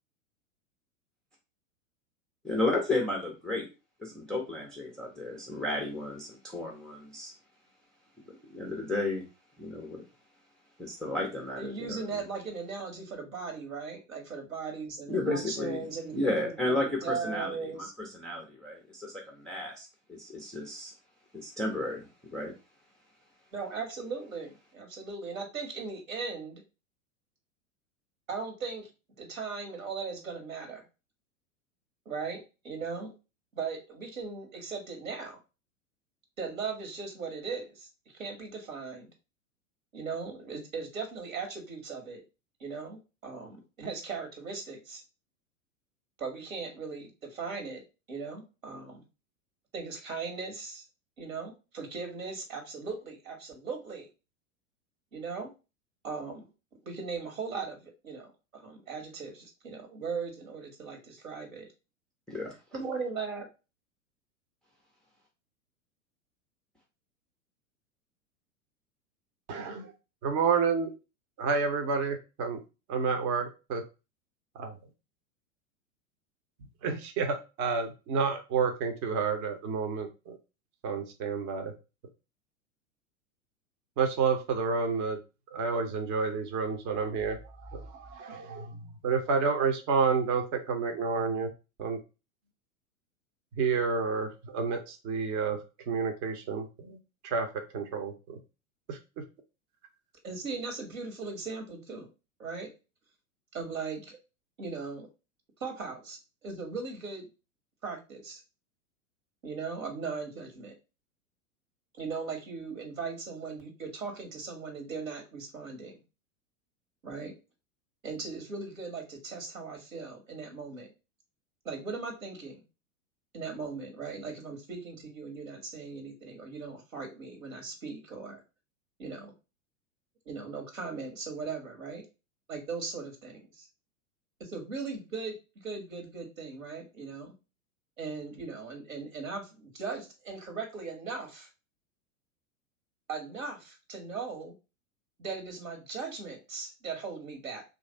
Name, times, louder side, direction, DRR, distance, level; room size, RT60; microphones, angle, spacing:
voice 1, 2.4-3.7 4.0-7.3 8.5-9.2 9.6-10.0 10.8-12.2 15.1-15.8 16.1-20.9 21.3-22.5 62.3-62.6, left 2 dB, ahead, -2 dB, 0.4 m, -33 dB
voice 2, 11.6-17.9 23.5-26.6 28.3-28.9 29.2-30.8 32.0-33.1 33.5-35.4 36.4-39.1 39.9-42.2 42.6-45.0 46.2-47.8 48.1-49.0 49.7-50.8 51.2-54.1 55.1-55.5 56.0-56.4 56.8-61.7 62.7-63.5 100.2-102.1 102.4-102.7 103.5-104.2 104.6-105.1 105.6-107.3 107.8-108.4 109.4-110.7 112.0-116.0 117.0-117.3 118.0-120.9 121.6-122.6 123.3-128.4 129.0-129.3 130.2-132.0 132.5-133.7 134.4-135.3 135.6-137.3 138.0-141.5 143.1-144.5 145.2-147.6, right 4 dB, 70° right, 3 dB, 1.4 m, -38 dB
voice 3, 69.5-69.9 70.2-70.9 71.4-72.6 72.9-73.8 74.6-74.7 76.8-80.4 80.8-81.7 84.0-85.2 85.5-91.5 91.8-92.0 93.6-95.6 95.9-97.0 97.2-97.5 97.7-98.4 98.9-99.0, right 5 dB, 35° right, 5 dB, 0.7 m, -29 dB
3.1 x 2.6 x 3.8 m, 0.29 s
figure-of-eight pair, 95°, 41 cm